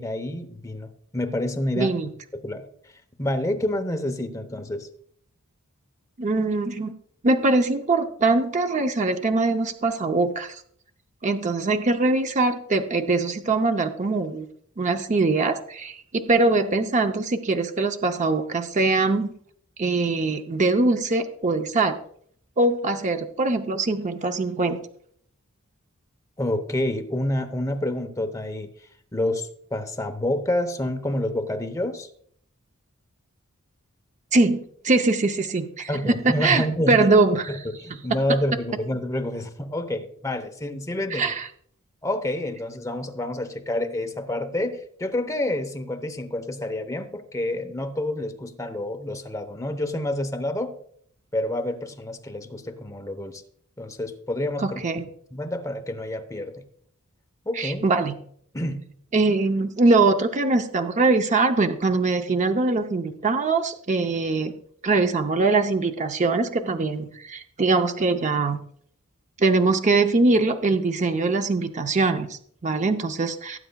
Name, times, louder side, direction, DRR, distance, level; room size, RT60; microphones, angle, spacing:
voice 1, 0.0-1.9 2.4-2.7 3.2-4.9 26.4-28.7 29.1-32.1 35.9-37.1 37.5-37.6 37.8-41.3 42.0-50.7 51.3-53.4 53.8-54.8 55.3-56.6 57.5-57.9 58.5-58.8, left 1 dB, 15° left, 6 dB, 0.8 m, -28 dB
voice 2, 1.8-2.1 6.2-6.9 7.2-10.6 11.2-14.5 14.8-19.3 19.8-22.0 22.6-24.8 34.3-34.6 34.8-37.6 41.1-41.5 54.6-55.0 57.6-58.1 59.1-64.5 64.8-68.6 69.4-73.6, right 3 dB, 35° right, 7 dB, 0.6 m, -22 dB
18.0 x 9.1 x 2.3 m, 0.63 s
head